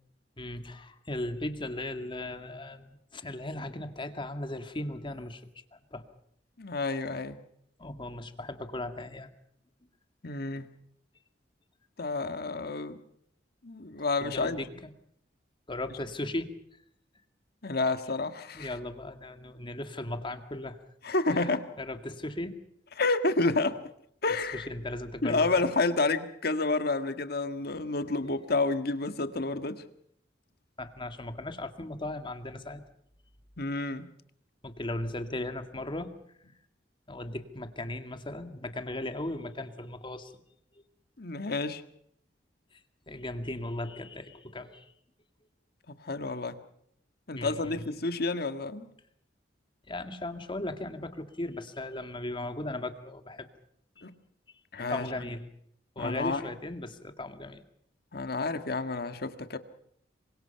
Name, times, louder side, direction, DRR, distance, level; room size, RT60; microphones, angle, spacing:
voice 1, 0.4-5.4 5.9-6.0 7.8-9.3 14.2-14.9 15.7-16.5 18.5-20.8 21.3-22.6 24.5-25.6 30.8-32.8 34.6-36.1 37.1-40.4 43.1-44.9 47.4-47.8 49.9-53.5 54.9-55.5 56.0-57.6, left 1 dB, 30° left, 8 dB, 2.0 m, -37 dB
voice 2, 6.6-7.4 10.2-10.7 12.0-13.0 13.6-14.7 17.6-18.7 21.0-21.7 23.0-23.8 24.2-24.7 25.2-29.8 33.6-34.1 41.2-41.8 46.0-46.6 47.3-48.8 54.0-54.2 54.7-55.1 56.0-56.5 58.1-59.6, left 3 dB, 60° left, 10 dB, 1.7 m, -29 dB
27.0 x 24.5 x 5.8 m, 0.70 s
head